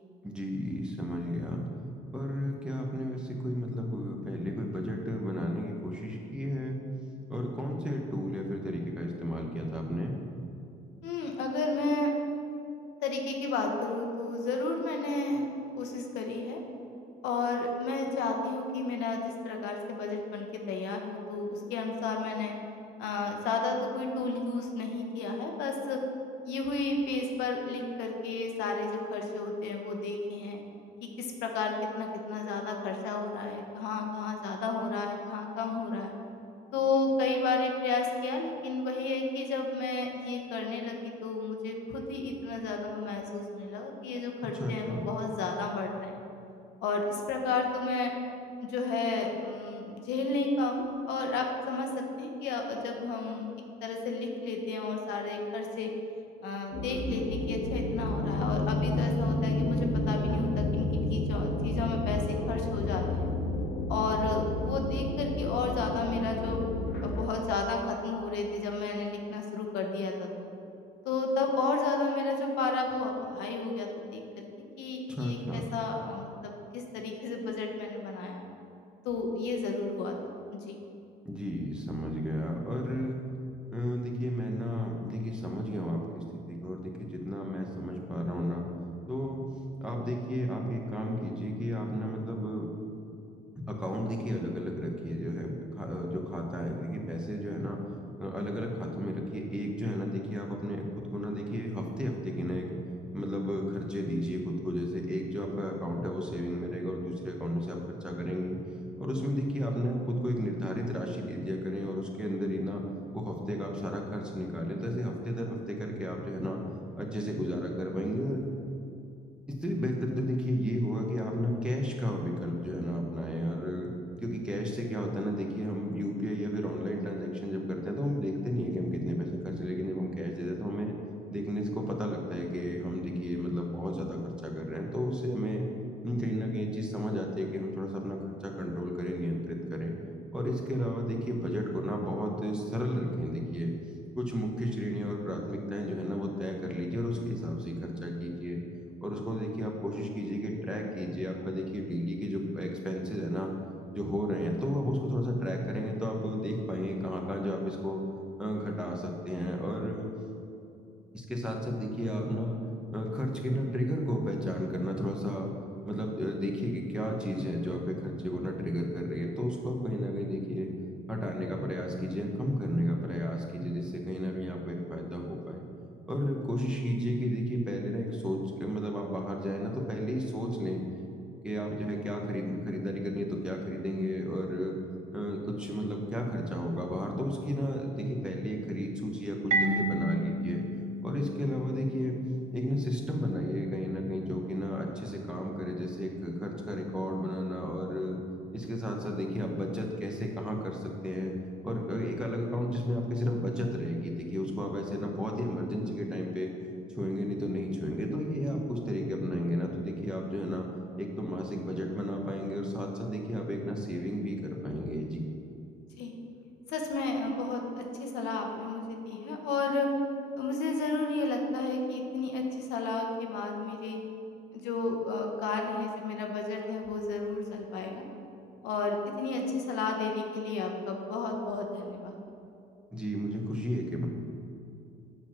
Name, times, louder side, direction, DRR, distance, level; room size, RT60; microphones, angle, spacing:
voice 1, 0.2-1.7 2.1-6.8 7.3-10.1 44.6-45.1 75.1-75.7 81.2-83.2 83.7-88.7 89.1-89.4 89.8-92.7 93.5-97.8 98.2-102.8 103.1-108.6 109.0-112.8 113.1-116.6 117.0-118.4 119.5-123.9 124.2-130.9 131.3-135.7 136.0-139.9 140.3-143.7 144.2-148.6 149.0-153.5 153.9-158.0 158.4-160.1 161.1-162.6 162.9-165.5 165.8-170.7 171.1-175.6 176.1-180.8 181.4-184.8 185.1-190.6 191.0-192.2 192.5-198.2 198.5-201.3 201.6-206.5 206.9-210.7 211.0-215.2 232.9-234.1, equal, 5° right, 0 dB, 1.0 m, -33 dB
voice 2, 11.0-12.1 13.0-15.5 15.8-16.6 17.2-22.5 23.0-26.0 26.4-30.6 31.0-36.1 36.7-46.2 46.8-48.1 48.6-51.9 52.2-53.5 53.8-55.9 56.4-63.3 63.9-66.6 67.0-70.5 71.0-74.5 74.8-78.4 79.0-80.1 80.5-80.8 216.0-216.1 216.7-219.9 220.4-224.0 224.5-228.1 228.6-232.2, left 3 dB, 90° left, 3 dB, 0.9 m, -32 dB
sound 1, 56.7-67.3, left 2 dB, 70° left, 1.1 m, -31 dB
Marimba xylophone, 189.5-192.1, right 1 dB, 45° right, 0.9 m, -31 dB
6.9 x 4.5 x 6.0 m, 2.5 s
cardioid pair, 110°, 17 cm